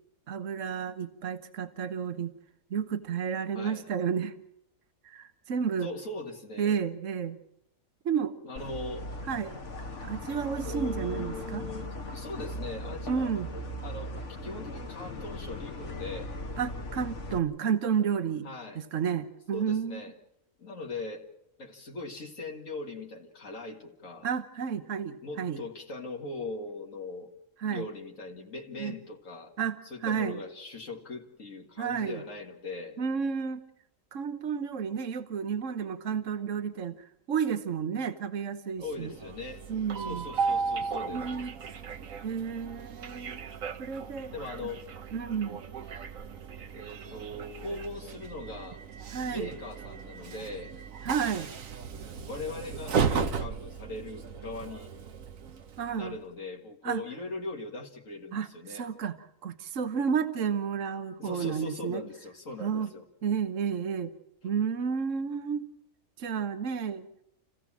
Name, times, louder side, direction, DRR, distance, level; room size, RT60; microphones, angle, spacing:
voice 1, 0.3-2.3 2.7-4.4 5.0-5.9 6.6-7.4 8.0-8.3 9.3-9.6 10.0-11.6 13.1-13.5 16.6-18.5 18.7-20.0 24.2-25.6 27.6-27.9 28.8-28.9 29.6-30.4 31.8-32.2 33.0-33.6 34.1-39.1 39.7-40.2 41.1-41.5 42.2-43.4 43.8-44.3 45.1-45.6 49.1-49.5 51.0-51.5 55.8-56.2 56.8-57.0 58.3-59.1 59.4-62.0 62.6-62.9 63.2-64.1 64.4-65.7 66.2-67.0, right 7 dB, 70° right, 10 dB, 1.4 m, -31 dB
voice 2, 3.5-3.9 5.8-6.8 8.4-9.1 10.6-13.4 13.8-14.1 14.4-16.3 18.4-18.8 19.5-20.1 20.6-21.3 21.6-24.3 25.2-27.3 27.7-29.5 29.8-33.0 38.8-39.6 40.0-41.2 44.3-44.9 46.7-48.8 49.3-50.7 52.2-54.9 55.9-58.8 61.2-63.0 64.4-64.5, left 3 dB, 75° left, 1 dB, 2.3 m, -40 dB
sound 1, 8.6-17.4, left 1 dB, 60° left, 2.1 m, -38 dB
Train, 38.9-56.2, right 6 dB, 85° right, 1.6 m, -36 dB
29.0 x 15.5 x 7.3 m, 0.79 s
omnidirectional pair, 1.4 m